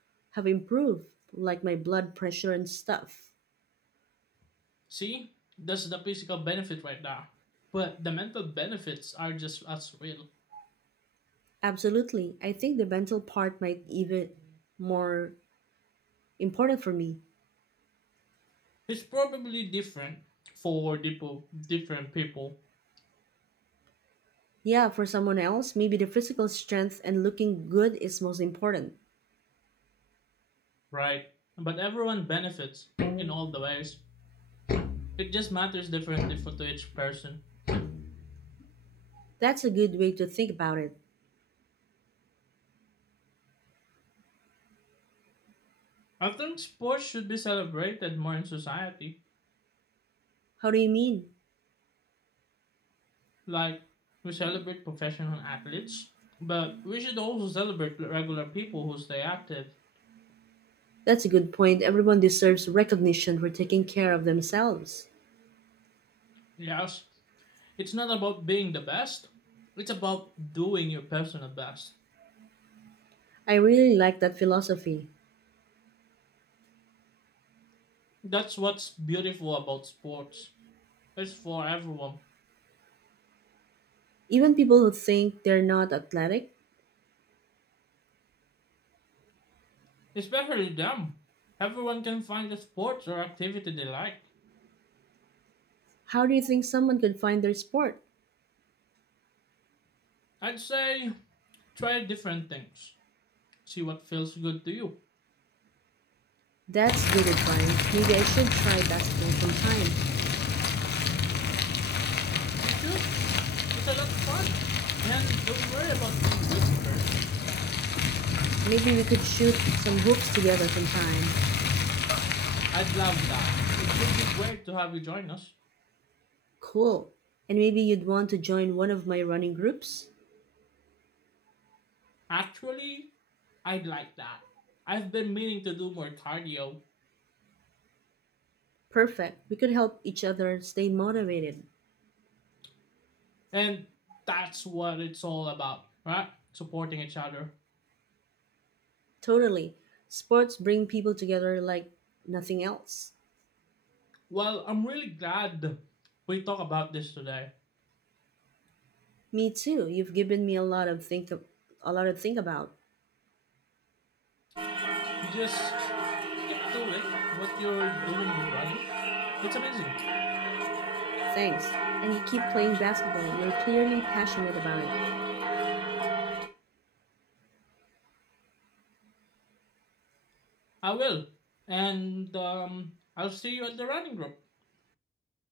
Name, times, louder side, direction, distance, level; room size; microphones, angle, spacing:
voice 1, 0.3-1.0 1.3-3.0 10.5-10.6 11.6-14.3 14.8-15.3 16.4-17.2 24.6-28.9 39.4-40.9 50.6-51.3 55.6-56.0 56.7-56.8 58.7-58.8 61.1-65.0 72.8-72.9 73.5-75.1 84.3-86.4 96.1-97.9 106.7-110.0 118.6-121.4 126.6-127.0 127.5-130.1 138.9-139.3 139.6-141.6 149.2-149.7 150.1-151.8 152.3-153.1 159.3-161.4 161.8-162.7 171.3-171.7 172.0-174.9, right 8 dB, 80° right, 0.5 m, -26 dB
voice 2, 4.9-5.3 5.6-7.3 7.7-10.2 18.9-20.2 20.6-22.5 30.9-31.3 31.6-32.8 33.2-34.0 35.2-37.4 46.2-49.1 53.5-53.8 54.2-56.0 56.4-59.7 66.6-67.0 67.6-69.2 69.8-71.9 78.2-80.5 81.2-82.2 90.1-91.2 91.6-94.1 100.4-101.2 101.8-102.9 103.7-104.9 112.6-113.1 113.8-114.6 115.0-117.1 122.7-123.5 123.8-125.5 132.3-133.0 133.6-134.4 134.9-136.8 143.5-143.8 144.3-145.8 146.0-146.3 146.5-147.5 154.3-155.8 156.3-157.5 165.2-165.7 166.5-168.8 169.4-169.9 180.8-181.3 181.7-182.9 183.2-184.3, left 1 dB, 25° left, 1.4 m, -33 dB
sound 1, 33.0-33.7 34.7-35.5 36.2-37.0 37.7-38.7, left 5 dB, 65° left, 1.5 m, -34 dB
sound 2, 106.9-124.5, left 5 dB, 85° left, 0.7 m, -28 dB
Singing / Church bell, 164.6-176.5, right 3 dB, 30° right, 0.8 m, -32 dB
5.4 x 5.3 x 5.2 m
wide cardioid pair, 145°, 17 cm